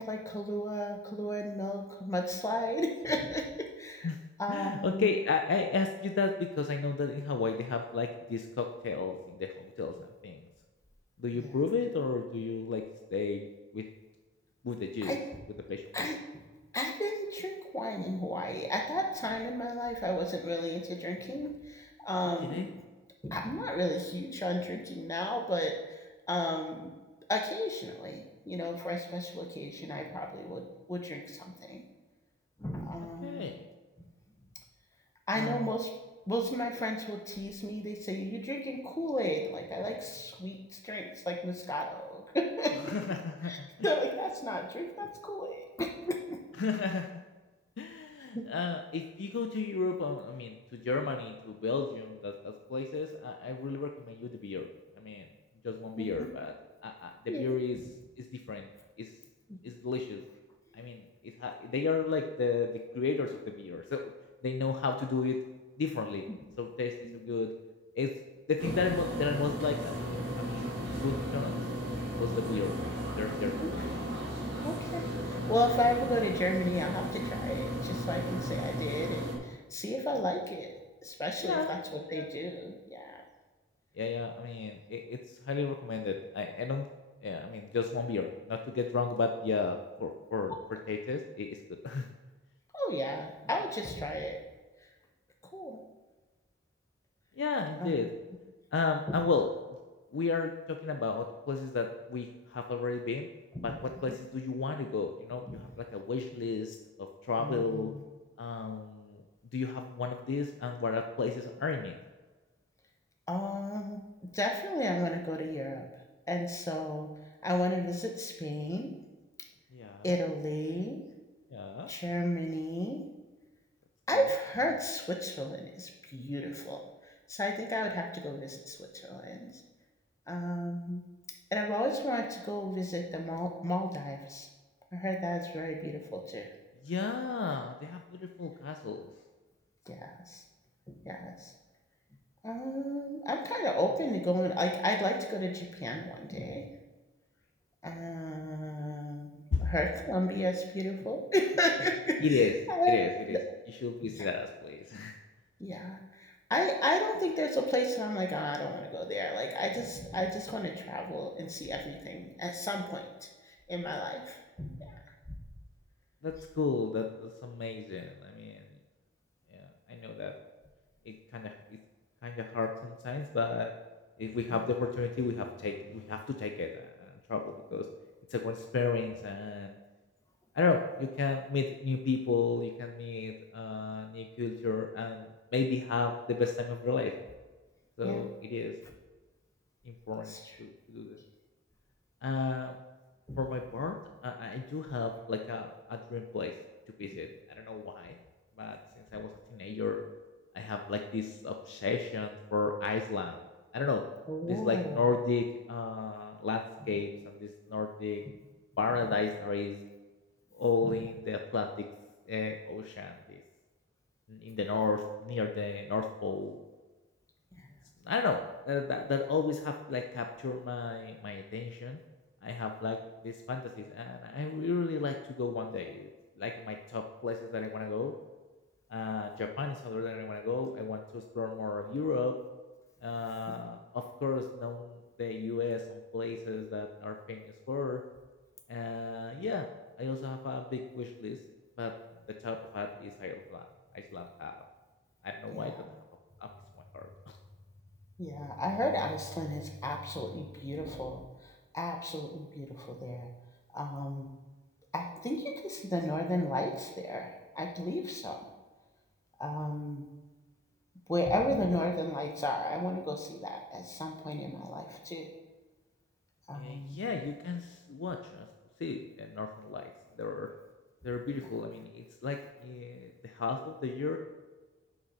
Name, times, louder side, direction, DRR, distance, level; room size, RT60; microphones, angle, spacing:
voice 1, 0.0-4.1 4.4-5.1 11.3-11.6 15.0-15.4 15.9-16.4 16.7-22.7 23.2-26.9 27.3-31.8 32.6-33.4 35.3-35.9 36.3-43.0 43.4-43.6 43.8-46.4 48.3-48.5 56.0-56.3 57.3-57.5 57.7-57.8 59.5-59.6 66.3-66.4 67.0-67.2 68.7-68.8 73.6-73.7 74.6-80.7 81.0-83.2 92.7-94.4 95.5-95.8 97.8-98.0 99.1-99.2 103.5-104.1 105.5-105.6 107.4-108.0 113.3-115.9 116.3-117.1 117.4-118.9 120.0-121.0 121.9-123.1 124.1-129.6 130.3-131.0 131.5-134.5 134.9-136.5 139.9-140.4 140.9-141.5 142.4-146.6 147.8-153.0 153.3-153.4 154.0-154.3 155.6-165.0 165.3-165.4 188.0-188.2 190.3-190.6 193.3-193.4 197.0-197.2 204.3-205.0 210.8-211.0 217.6-217.7 233.5-233.6 245.5-245.9 248.2-253.3 253.7-254.4 254.9-258.4 259.4-260.1 261.1-265.3 266.5-267.0, left 1 dB, 15° left, 3 dB, 0.8 m, -34 dB
voice 2, 4.5-9.9 10.2-10.5 11.2-12.8 13.1-13.5 13.7-13.8 14.6-15.2 15.7-16.1 22.4-22.7 33.2-33.7 35.3-35.7 42.8-43.9 46.6-47.2 47.8-54.7 55.0-55.3 55.6-56.5 56.8-57.8 58.2-58.7 59.0-59.1 59.6-60.2 60.7-64.1 64.4-65.4 65.8-66.3 66.6-67.5 68.0-68.1 68.5-71.7 72.2-72.8 73.2-73.9 81.4-81.7 82.1-82.3 84.0-86.9 87.2-90.5 90.9-91.6 91.8-92.1 97.4-98.1 98.7-99.5 100.1-103.3 103.6-107.9 108.4-109.2 109.5-112.0 119.7-120.2 121.5-121.9 136.8-139.1 149.5-149.7 152.2-152.5 152.9-153.4 153.8-155.2 166.2-168.7 169.5-170.3 171.1-171.5 172.2-173.7 174.2-177.9 178.3-179.8 180.5-187.1 188.0-188.8 189.9-191.2 192.2-192.8 193.4-194.0 194.2-196.5 197.0-197.3 197.6-198.2 198.6-200.0 200.5-203.4 203.7-204.0 204.5-208.2 208.8-209.8 210.5-211.9 212.3-213.4 214.3-216.6 218.0-218.4 218.7-222.0 222.4-226.1 226.4-228.1 228.9-232.4 233.0-238.0 238.7-239.7 240.0-241.4 241.8-241.9 242.4-243.7 243.9-244.6 245.2-245.7 246.4-246.5 246.9-247.4 266.5-268.5 268.8-269.9 270.2-270.5 271.0-274.2, left 4 dB, 75° left, 5 dB, 0.4 m, -34 dB
sound 1, 68.6-79.4, equal, 65° right, 1.8 m, -35 dB
6.5 x 5.9 x 5.4 m, 1.3 s
head